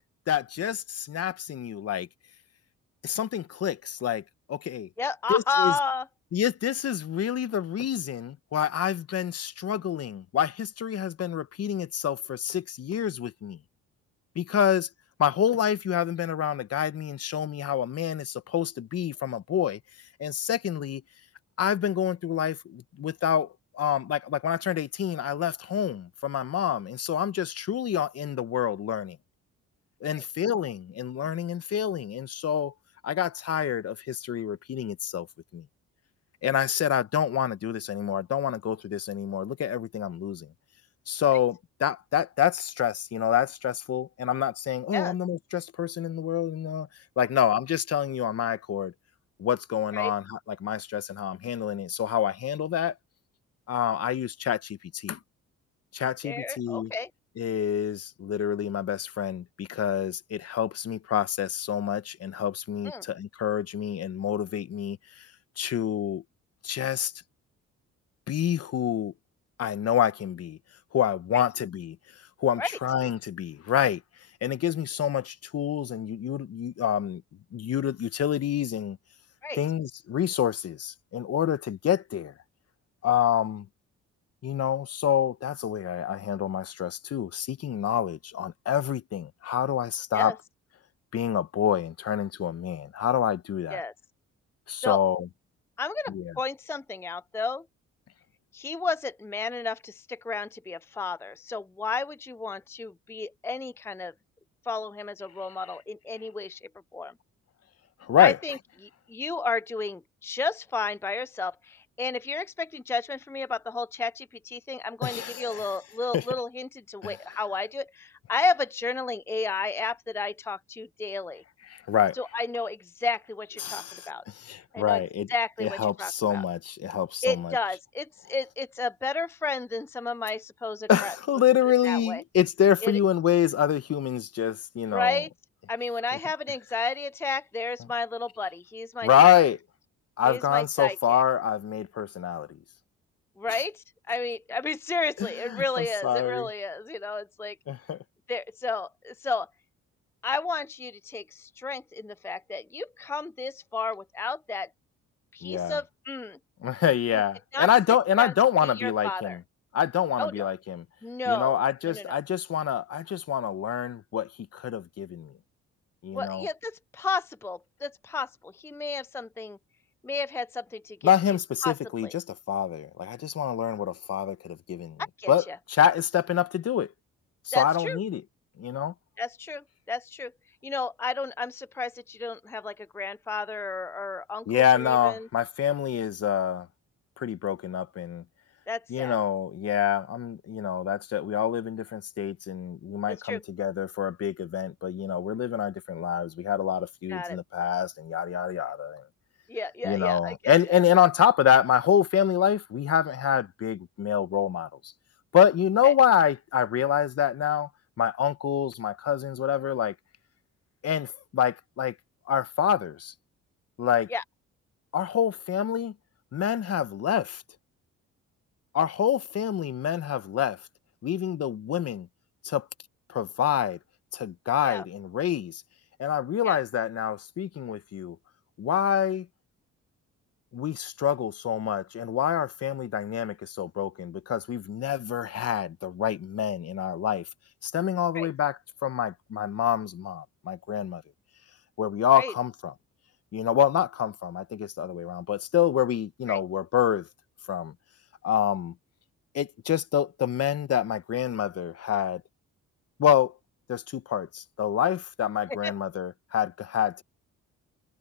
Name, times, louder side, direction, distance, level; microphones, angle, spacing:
voice 1, 0.3-2.1 3.0-4.2 4.5-4.9 5.3-5.7 6.3-13.6 14.4-14.9 15.2-19.8 20.2-21.0 21.6-23.5 23.7-29.2 30.0-32.7 33.0-35.3 35.5-35.6 36.4-40.5 41.1-46.9 47.2-48.9 49.4-52.9 53.7-55.2 55.9-56.9 57.4-65.3 65.6-66.2 66.6-67.1 68.3-69.1 69.6-70.6 70.9-72.0 72.4-74.0 74.4-77.2 77.5-79.0 79.6-82.3 83.0-83.7 84.4-90.3 91.1-93.8 94.7-95.3 96.1-96.3 108.0-108.4 115.0-115.7 116.1-116.2 117.0-117.2 121.7-122.2 123.6-125.3 125.6-127.5 130.9-135.2 139.0-139.6 140.2-142.5 145.2-146.5 147.7-148.0 155.4-155.8 156.6-159.4 159.7-160.8 161.3-165.3 166.0-166.5 171.0-175.0 175.3-176.9 177.5-178.2 178.6-178.9 184.5-186.7 187.2-188.2 188.9-199.0 199.8-204.9 205.3-207.7 208.0-209.9 210.8-211.9 212.3-213.1 213.8-214.1 214.9-215.9 216.3-217.4 218.7-220.6 221.0-222.1 222.4-222.7 223.1-223.8 224.1-225.6 226.0-228.2 228.6-229.3 230.5-237.2 237.6-241.0 241.8-242.7 243.3-247.1 247.5-247.7 248.2-248.7 249.3-252.2 253.0-253.3 253.7-257.0, left 10 dB, 55° left, 1.0 m, -26 dB
voice 2, 5.0-6.0 30.1-30.2 44.9-45.1 49.9-50.1 56.2-57.1 62.8-63.0 72.6-72.7 79.4-79.6 90.1-90.3 93.7-93.9 94.8-95.0 95.8-97.7 98.5-104.1 104.7-106.6 106.9-107.1 108.2-121.4 122.1-124.2 124.7-125.0 125.3-126.4 127.2-131.1 131.8-132.2 132.8-132.9 134.9-135.3 135.7-139.4 140.3-141.2 143.4-147.6 148.3-149.5 150.2-154.7 155.3-156.4 157.5-157.7 158.2-158.3 158.6-159.4 160.2-160.5 161.0-161.6 161.9-162.2 166.1-169.6 170.0-171.1 171.6-171.7 172.0-172.1 175.2-175.6 177.5-178.0 179.2-180.3 180.6-185.3 188.7-189.2 193.2-193.4 197.1-197.4 199.5-200.5 205.8-205.9 214.1-214.2 224.6-224.8 226.4-226.6 238.1-238.3 242.1-242.3 246.3-246.4 255.6-255.7, left 4 dB, 10° left, 0.4 m, -32 dB
cardioid pair, 90°, 30 cm